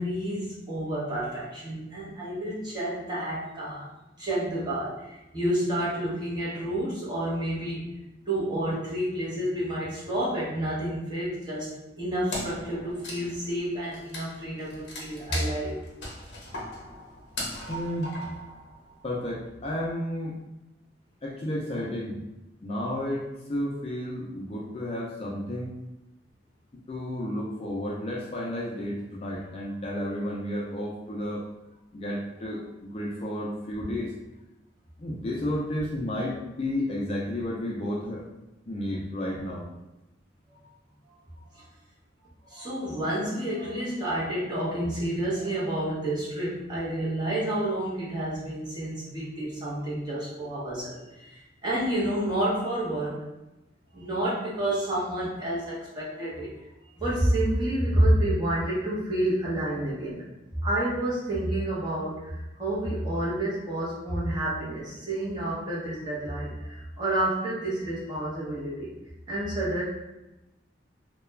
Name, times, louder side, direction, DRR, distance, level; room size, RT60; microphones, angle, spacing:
voice 1, 0.0-3.9 4.2-7.9 8.3-15.8 41.5-41.7 42.5-53.2 53.9-56.5 57.0-60.2 60.6-68.9 69.3-69.8, right 1 dB, 25° right, -8 dB, 0.8 m, -29 dB
Wood, 12.3-19.0, left 1 dB, 70° left, 0.7 m, -38 dB
voice 2, 17.7-18.2 19.0-20.4 21.2-22.2 22.6-25.8 26.9-31.5 31.9-34.1 35.0-38.2 38.7-39.7, left 1 dB, 30° left, -3 dB, 0.3 m, -32 dB
2.3 x 2.2 x 3.0 m, 0.98 s
head